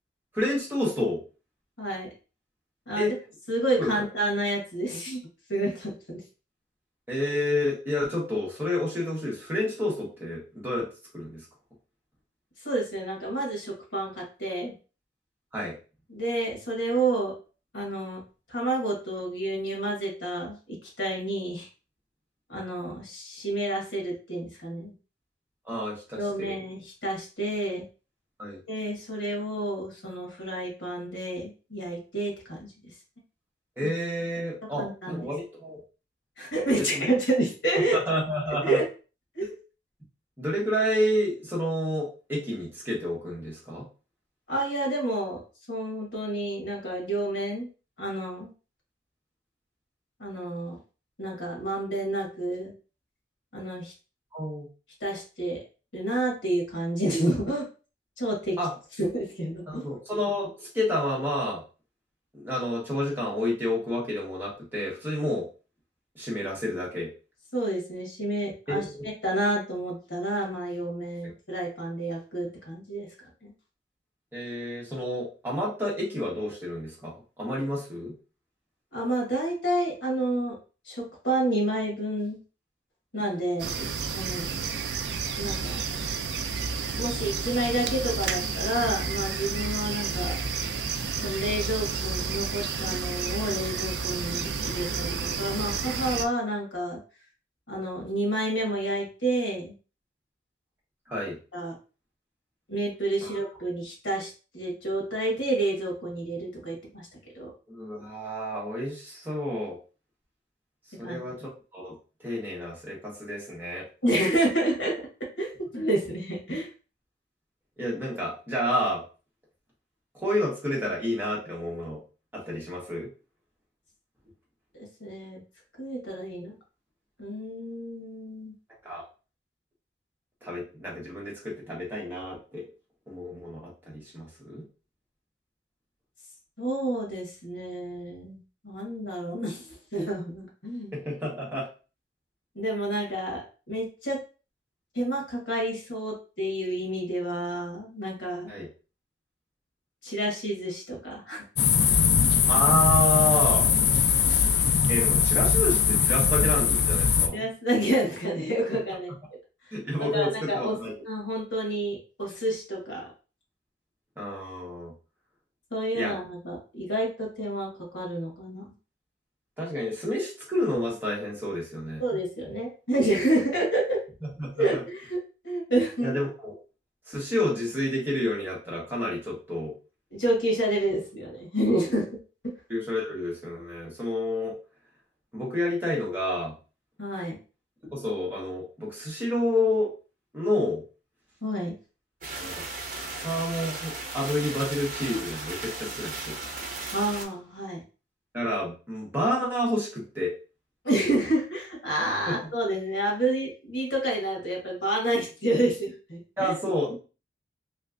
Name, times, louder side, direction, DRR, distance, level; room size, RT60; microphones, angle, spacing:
voice 1, 0.3-1.2 2.9-3.1 3.8-3.9 7.1-10.9 11.1-11.4 15.5-15.8 25.6-26.6 28.4-28.6 33.8-35.8 36.7-37.1 37.9-38.8 40.4-43.8 54.3-54.7 58.6-58.7 59.7-61.6 62.3-65.5 66.1-67.1 68.7-69.1 74.3-78.1 101.1-101.4 103.2-103.3 107.7-109.8 111.0-111.4 111.7-111.9 112.2-113.9 117.8-119.0 120.2-122.0 122.3-123.1 128.8-129.0 130.4-132.6 133.1-134.6 140.9-141.7 148.5-148.7 152.5-153.7 154.9-157.5 159.7-160.9 164.2-164.9 165.9-166.1 169.6-172.0 174.4-174.8 176.0-176.5 177.1-179.8 182.7-184.6 185.3-186.5 187.8-189.9 190.3-190.8 192.4-192.6 193.1-196.4 198.3-200.3 202.3-202.4 206.4-206.9, left 1 dB, 10° right, -5 dB, 1.2 m, -29 dB
voice 2, 1.8-2.1 2.9-3.1 3.5-5.2 5.5-6.2 12.6-14.7 16.1-17.3 17.7-18.2 18.5-21.7 22.5-24.9 26.2-27.8 28.7-32.6 34.8-35.3 36.4-38.0 38.6-38.8 39.3-39.5 44.5-45.4 45.7-47.7 48.0-48.5 50.2-50.8 51.2-52.7 53.5-53.9 55.0-55.6 55.9-57.6 58.2-58.6 59.0-59.9 67.5-68.8 69.2-73.1 73.4-73.5 78.9-80.6 80.8-82.4 83.1-83.7 84.1-84.5 85.4-85.8 87.0-90.4 91.2-97.0 97.7-99.7 101.5-101.8 102.7-107.1 107.3-107.5 111.0-111.2 114.0-115.1 115.4-116.7 125.0-125.4 125.8-126.5 127.2-128.5 136.6-141.0 142.5-143.4 143.7-144.2 144.9-148.5 150.0-151.4 157.3-159.1 160.0-163.0 165.7-168.7 172.0-174.0 174.6-175.2 175.4-176.1 180.1-182.1 187.0-187.4 191.4-191.7 196.9-197.8 200.8-206.5, right 1 dB, 90° left, -1 dB, 1.5 m, -29 dB
sound 1, 83.6-96.2, right 5 dB, 65° right, 0.4 m, -31 dB
sound 2, 151.6-157.3, left 7 dB, 60° left, 0.4 m, -21 dB
sound 3, 192.2-197.2, right 3 dB, 45° right, 0.8 m, -36 dB
3.3 x 3.1 x 2.5 m, 0.35 s
head